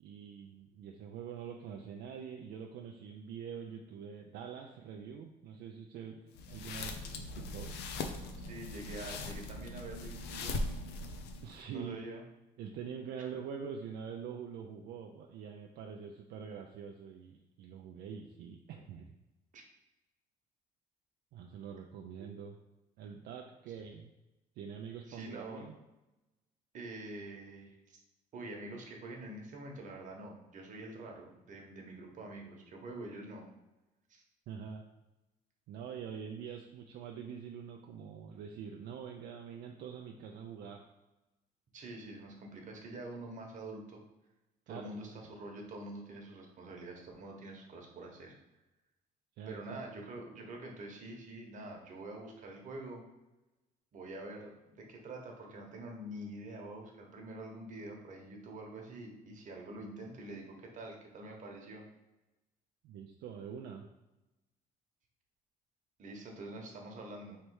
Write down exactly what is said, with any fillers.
y, y ese juego no lo conoce nadie y yo lo conocí en un video en YouTube de Dallas Review, no sé si usted alguna vez escuchó. Sí, llegué, a, llegué también a ver sí. Todavía. Él tenía un canal de juegos y una vez lo, lo jugó y a mí me pareció súper gracioso y, y lo jugué y sí. Ah, se lo recomiendo. El Duck Game. ¿Tiene amigos para Sí, jugarlo? no. Eh, uy, amigos que jueguen en este momento, la verdad no. Yo soy el raro de, de mi grupo de amigos. Yo juego, ellos no. Ajá. No, y hoy en día es mucho más difícil uno como decir, no, venga, vengan todos a mi casa a jugar. Sí, sí, es más complicado. Es que ya uno más adulto, todo el Ah, mundo sí. está a su rollo, todo el mundo tiene sus responsabilidades, todo el mundo tiene sus cosas por hacer. Pero Cierto. nada, yo creo, yo creo que entonces sí, sí, nada, yo voy a buscar el juego, voy a ver de qué trata, porque no tengo ni idea. Voy a buscar primero algún video por ahí en YouTube o algo así, y si algo lo intento y le digo qué tal, qué tal me pareció. Listo, de una. Listo, entonces nos estamos hablando.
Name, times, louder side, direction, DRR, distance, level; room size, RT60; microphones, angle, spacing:
voice 1, 0.0-7.7 11.4-12.0 12.6-19.1 21.3-22.6 23.0-24.1 24.6-25.7 34.5-34.8 35.7-40.9 44.7-45.1 49.4-50.0 62.8-63.9, right 7 dB, 75° right, 2 dB, 0.4 m, -45 dB
sound 1, 6.3-11.6, left 2 dB, 85° left, 0.5 m, -40 dB
voice 2, 8.4-10.6 11.7-12.2 13.2-13.3 19.5-19.6 25.0-25.7 26.7-28.0 28.3-33.4 34.1-34.2 41.7-44.0 44.7-48.4 49.5-53.0 53.9-61.8 66.0-67.4, right 2 dB, 50° right, 1 dB, 1.1 m, -46 dB
3.2 x 3.0 x 4.7 m, 1.0 s
cardioid pair, 110°, 17 cm